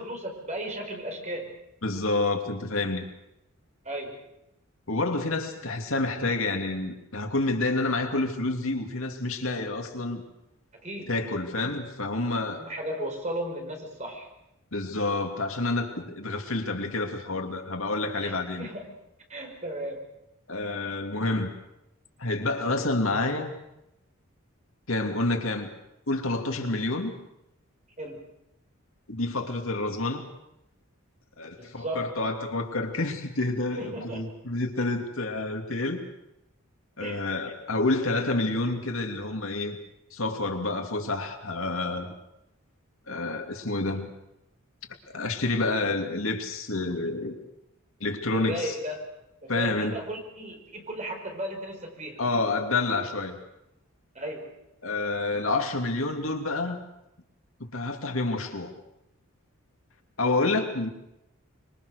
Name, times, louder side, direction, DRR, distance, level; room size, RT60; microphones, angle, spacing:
voice 1, 0.0-1.6 3.8-4.3 10.7-11.2 12.6-14.3 18.2-18.9 19.3-20.0 28.0-28.3 31.6-32.2 33.8-34.3 37.0-37.3 48.3-49.1 49.4-52.2 54.1-54.5, right 1 dB, 30° right, 2 dB, 5.2 m, -35 dB
voice 2, 1.8-3.1 4.9-10.2 11.1-12.6 14.7-18.7 20.5-21.5 22.2-23.5 24.9-25.7 26.1-27.1 29.1-30.3 31.4-36.0 37.0-39.8 40.1-42.1 43.1-44.1 45.1-47.4 48.0-48.7 49.5-50.0 52.2-53.4 54.8-56.8 57.6-58.7 60.2-60.9, left 2 dB, 70° left, 4 dB, 2.9 m, -28 dB
25.5 x 24.0 x 6.7 m, 0.85 s
head